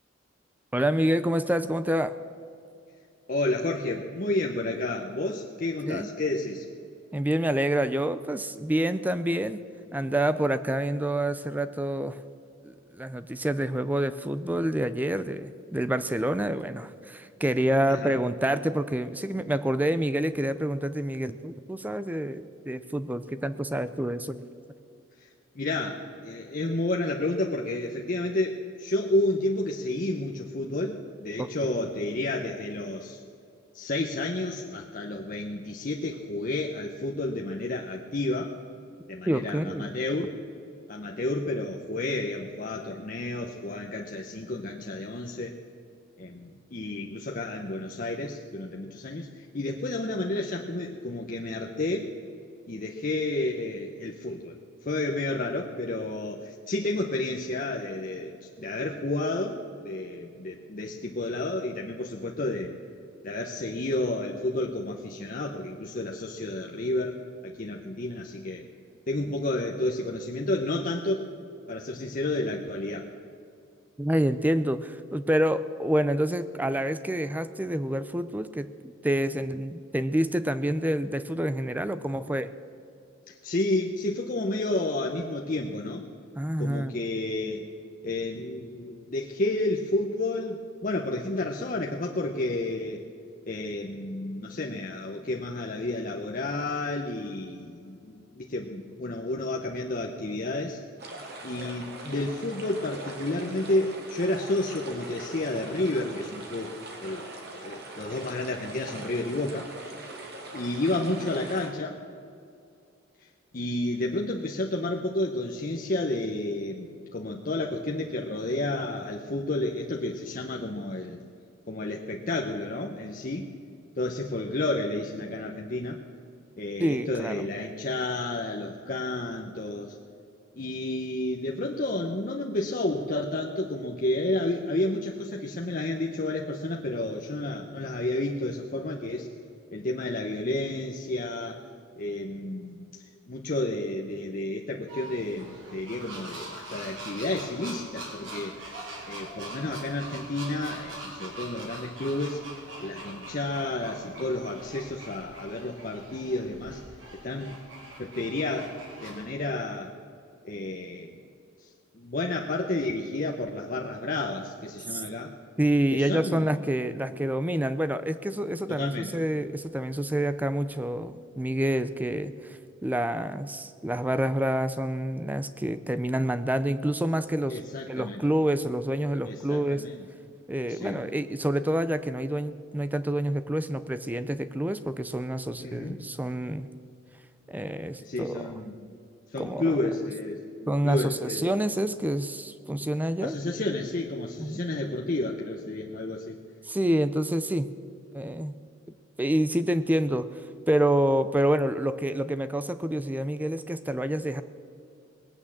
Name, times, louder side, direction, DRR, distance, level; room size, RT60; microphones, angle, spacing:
voice 1, 0.7-2.1 5.9-6.1 7.1-9.6 9.9-12.2 12.6-24.4 31.4-31.5 39.3-39.9 74.0-82.5 86.4-86.9 126.8-127.4 164.9-165.0 165.6-177.6 177.9-179.8 180.5-186.7 187.5-188.5 189.4-189.8 190.7-193.4 194.4-194.6 196.6-197.7 198.1-198.6 199.2-204.4, right 1 dB, 10° right, 12 dB, 0.4 m, -27 dB
voice 2, 3.3-6.7 17.9-18.2 25.2-25.3 25.5-33.2 33.7-38.5 39.1-40.4 40.9-45.6 46.2-52.1 52.7-54.6 54.8-62.8 63.2-68.7 69.1-71.3 71.7-73.1 83.3-86.1 86.6-87.7 88.0-93.0 93.5-100.8 101.4-106.7 107.0-107.2 107.6-110.0 110.5-112.0 113.2-113.3 113.5-121.2 121.7-123.5 124.0-126.0 126.6-130.0 130.5-139.3 139.7-141.6 142.0-148.6 149.1-152.4 152.8-156.8 157.2-157.6 158.0-158.7 159.0-159.9 160.4-161.2 161.6-165.3 165.9-166.5 168.7-169.2 177.5-178.2 179.2-180.0 180.7-181.0 185.6-186.0 188.0-188.9 189.3-191.5 192.8-192.9 193.2-196.4, left 2 dB, 45° left, 1 dB, 0.8 m, -31 dB
sound 1, 101.0-111.7, right 1 dB, 55° right, 2.2 m, -42 dB
sound 2, 144.9-159.3, right 1 dB, 70° right, 3.8 m, -43 dB
20.0 x 8.9 x 7.2 m, 2.5 s
head